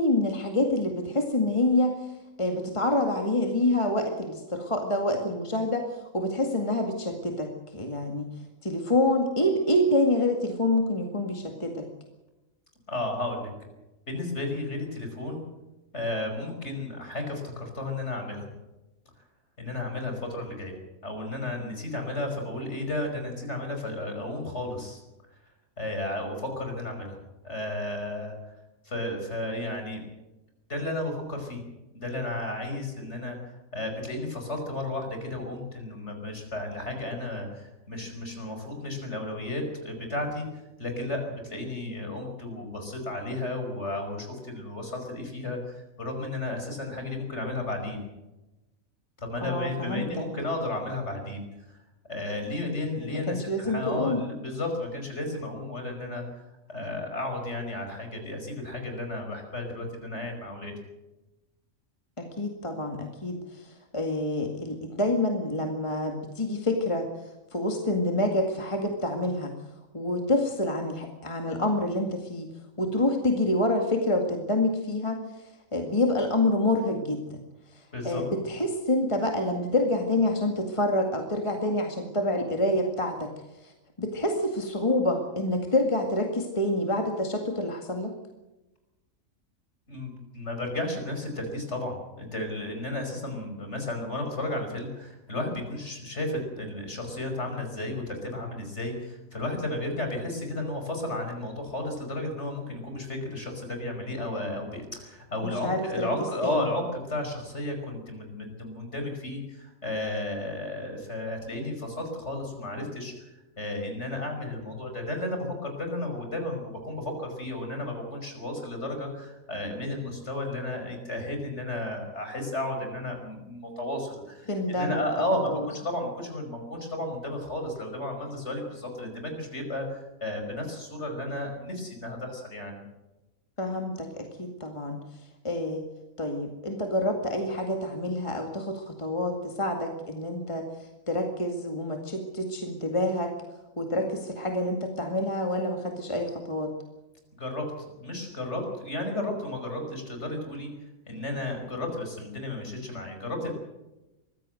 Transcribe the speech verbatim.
من الحاجات اللي بتحس إن هي آآ بتتعرّض عليها ليها وقت الاسترخاء ده، وقت المشاهدة، وبتحس إنها بتشتتك، يعني تليفون إيه إيه تاني غير التليفون ممكن يكون بيشتتك؟ آه هاقول لِك، بالنسبة لي غير التليفون آآ ممكن حاجة افتكرتها إن أنا أعملها، إن أنا أعملها الفترة اللي جاية، أو إن أنا نسيت أعملها فباقول إيه ده، ده أنا نسيت أعملها فأقوم خالص آآ وأفكّر إن أنا أعملها آآ ف فيعني ده اللي أنا بافكّر فيه، ده اللي أنا عايز إن أنا آآ بتلاقيني فصلت مرّة واحدة كده وقُمت إنه م مش ف لحاجة أنا مش مش المفروض مش من الأولويات بتاعتي، لكن لأ، بتلاقيني قُمت وبصّيت عليها و وشُفت ال وصلت لإيه فيها، بالرغم إن أنا أساسًا الحاجة دي ممكن أعملها بعدين. طب ما أنا آه بما بما إني ممكن فهمتك، أقدر أعملها بعدين، آآ ليه ليه ما ليه أنا كانش سِبت لازم الحاجة آه، ل تقوم. بالضبط، ما كانش لازم أقوم ولا إن أنا آآ أقعد يعني على الحاجة دي، أسيب الحاجة اللي أنا باحبها دلوقتي إن أنا قاعد مع ولادي. أكيد طبعًا، أكيد. آآ ال دايمًا لمّا بتيجي فكرة في وسط اندماجك في حاجة بتعملها، وتفصل عن الح عن الأمر اللي أنت فيه، وتروح تجري ورا الفكرة وتندمج فيها، آآ بيبقى الأمر مرهق جدًا. آآ بالضبط. بتحس أنت بقى لمّا ترجع تاني عشان تتفرج أو ترجع تاني عشان تتابع القراية بتاعتك، بتحس في صعوبة إنك ترجع تركّز تاني بعد التشتت اللي حصل لك؟ إمم، ما بارجعش بنفس التركيز طبعًا، أنت ال إن أنا أساسًا مثلًا وأنا باتفرّج على فيلم، الواحد بيكون ش شايف ال ال الشخصيات عاملة إزاي وترتيبها عامل إزاي، فالواحد لمّا بيرجع بيحس كده إن هو فصل عن الموضوع خالص، لدرجة إن هو ممكن يكون مش فاكر الشخص ده بيعمل إيه أو أو بي أو مش العمق عارف العمق تركّز آه، تاني. العمق بتاع الشخصية كنت من مند مندمج فيه، آآ، فهتلاقيني فصلت خالص وما عرفتش آآ، إن أنا أعمل الموضوع ده، ده اللي أنا بافكّر ده اللي أنا ب دايمًا باكون بافكّر فيه، وإن أنا ما باكونش واصل لدرجة آآ من المستوى اللي أنا تأهّلني إن أنا أحس أقعد إن أنا م متواصل، إن أنا تندمج أو آه، ما باكونش تتواصل. طبعًا ما باكونش ما باكونش طبعًا مندمج خالص، لو ده بقى مثل سؤالِك بالضبط، الاندماج مش بيبقى آآ بنفس الصورة اللي أنا نِفْسي إنها تحصل يعني. فهمتك أكيد طبعًا. آآ طيب أنت جرّبت أي حاجة تعملها أو تاخد خطوات تساعدك إن أنت تركّز وما تشتتش انتباهك وتركّز في الحاجة اللي أنت بتعملها والّا ما خدتش أي خطوات؟ جرّبت، مش جرّبت يعني جرّبت وما جرّبتش تقدري تقولي إن أنا جرّبت بس الدنيا ما مشيتش معايا، جرّبت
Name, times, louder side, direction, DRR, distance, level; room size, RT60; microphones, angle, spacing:
voice 1, 0.0-2.0 2.4-5.8 6.1-8.3 8.6-11.9 49.4-50.3 53.0-54.2 62.2-67.1 67.5-69.5 69.9-72.5 72.8-75.2 75.7-77.4 78.0-83.3 83.6-83.7 84.0-88.1 105.4-106.1 106.4-106.7 124.5-125.7 133.6-135.0 135.4-135.8 136.2-140.7 141.1-143.4 143.8-146.7, left 1 dB, 20° left, 3 dB, 2.2 m, -27 dB
voice 2, 12.9-13.5 14.1-15.5 15.9-18.5 19.6-25.0 25.8-27.2 27.4-28.4 28.8-30.0 30.7-31.6 31.9-40.5 40.8-48.1 49.2-51.8 52.1-56.4 56.7-60.7 77.9-78.2 89.9-113.3 113.6-132.8 147.4-147.7 148.0-150.7 151.1-153.5, left 1 dB, 55° left, 4 dB, 5.7 m, -33 dB
23.0 x 15.5 x 7.8 m, 1.0 s
omnidirectional pair, 1.4 m